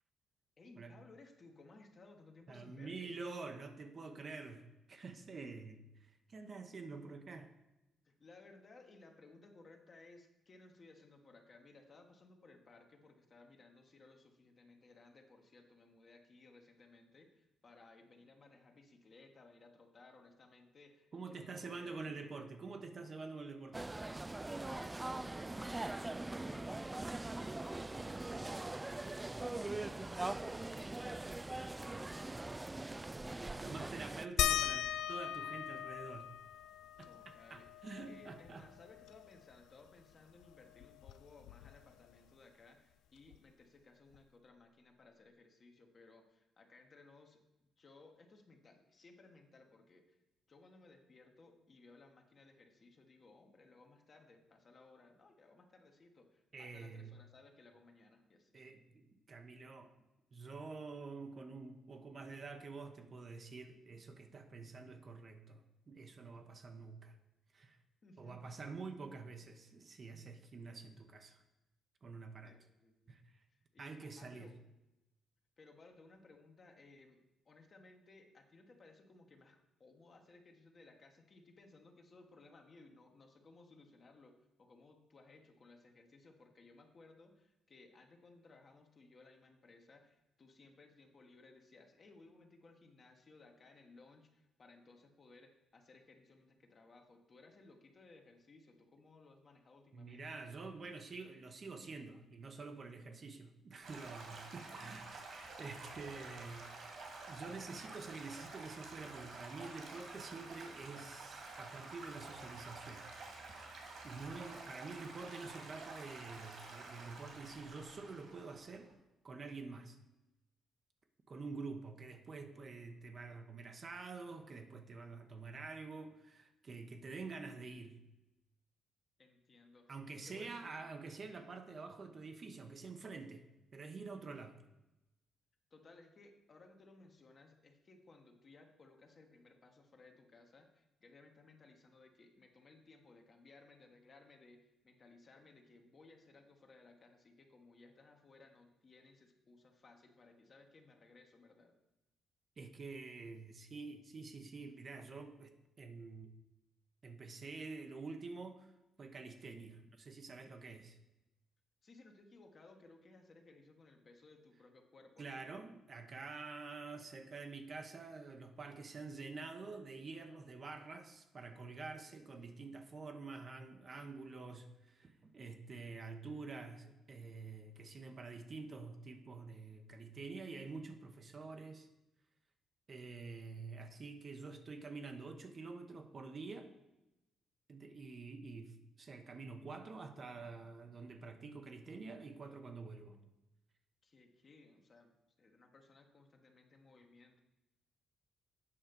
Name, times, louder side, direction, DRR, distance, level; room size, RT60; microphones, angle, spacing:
voice 1, 0.6-3.2 6.4-6.6 8.0-22.3 24.6-33.8 37.0-37.7 38.1-50.2 50.5-58.6 68.0-68.4 72.4-73.2 73.5-74.6 75.6-77.2 77.4-100.4 104.6-104.7 129.2-130.8 135.7-151.7 161.8-165.4 194.0-197.4, left 3 dB, 40° left, 3 dB, 1.4 m, -61 dB
voice 2, 2.5-7.5 21.1-24.0 33.6-36.3 37.0-38.7 56.5-57.2 58.5-59.9 60.3-67.2 67.5-67.8 68.2-71.4 72.0-72.5 73.1-73.4 73.8-74.6 99.9-113.0 114.0-118.9 119.2-120.0 121.3-128.0 129.9-133.4 133.7-134.6 152.6-156.3 157.0-158.7 159.0-161.0 165.2-181.9 182.9-186.7 187.7-193.2, right 4 dB, 45° right, 6 dB, 0.9 m, -48 dB
sound 1, 23.7-34.3, right 2 dB, 15° right, 0.3 m, -42 dB
sound 2, 34.4-39.5 39.9-40.0 40.3-42.1 43.3-43.4 44.1-44.2, left 11 dB, 90° left, 0.3 m, -39 dB
Stream / Gurgling / Trickle dribble, 103.8-118.9, right 3 dB, 60° right, 2.3 m, -50 dB
8.6 x 5.6 x 5.3 m, 0.96 s
cardioid pair, 90°, 0 cm